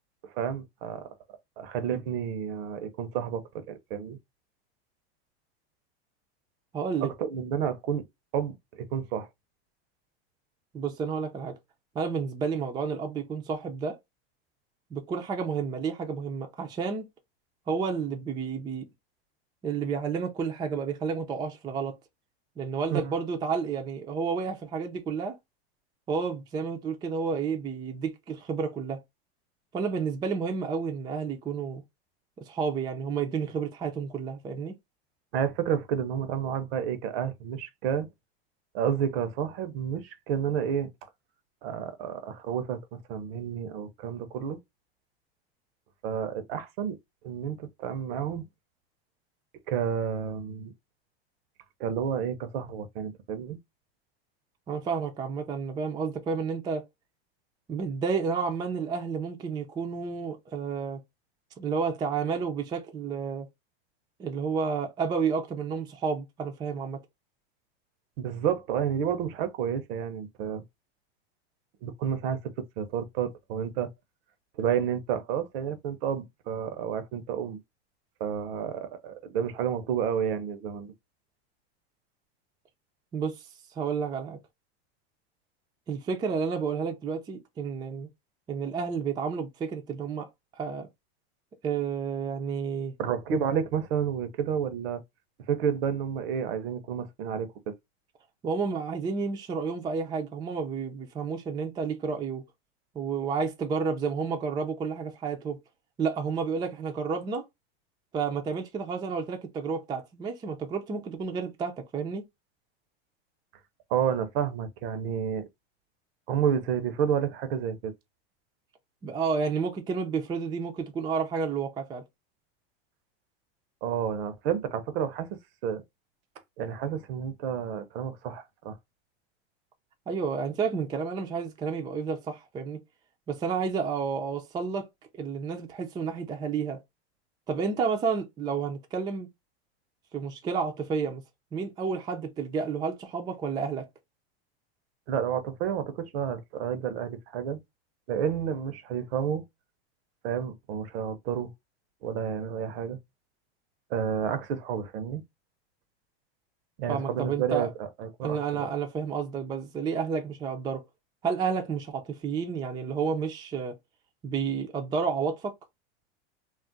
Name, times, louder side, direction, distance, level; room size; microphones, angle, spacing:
voice 1, 0.2-1.1 1.6-4.2 7.2-8.0 8.3-9.3 22.9-23.0 35.3-38.1 38.7-40.9 41.6-44.6 46.0-47.0 47.2-48.5 49.7-50.7 51.8-53.6 68.2-70.6 71.8-72.4 72.8-73.9 74.6-77.6 78.2-80.9 93.0-95.0 95.5-97.7 113.9-115.5 116.3-117.9 123.8-125.8 126.6-128.8 145.1-147.6 148.1-149.4 150.2-151.5 152.0-153.0 153.9-155.2 156.8-158.7, right 8 dB, 65° right, 0.7 m, -30 dB
voice 2, 6.7-7.1 10.7-11.6 11.9-14.0 14.9-17.1 17.7-18.8 19.6-22.0 22.6-25.4 26.1-29.0 29.7-31.8 32.5-34.7 54.7-56.8 57.7-61.0 61.6-63.5 64.2-67.0 83.1-83.5 83.8-84.4 85.9-88.1 88.5-90.3 90.6-90.9 91.6-92.9 98.4-102.4 102.9-105.6 106.0-107.4 108.1-112.2 119.0-122.0 130.1-132.8 133.3-134.9 135.2-136.8 137.5-139.3 140.1-141.2 141.5-143.9 156.9-157.7 158.2-160.8 161.2-163.7 164.2-165.5, right 5 dB, 15° right, 0.4 m, -30 dB
2.4 x 2.1 x 3.8 m
supercardioid pair, 130°, 32 cm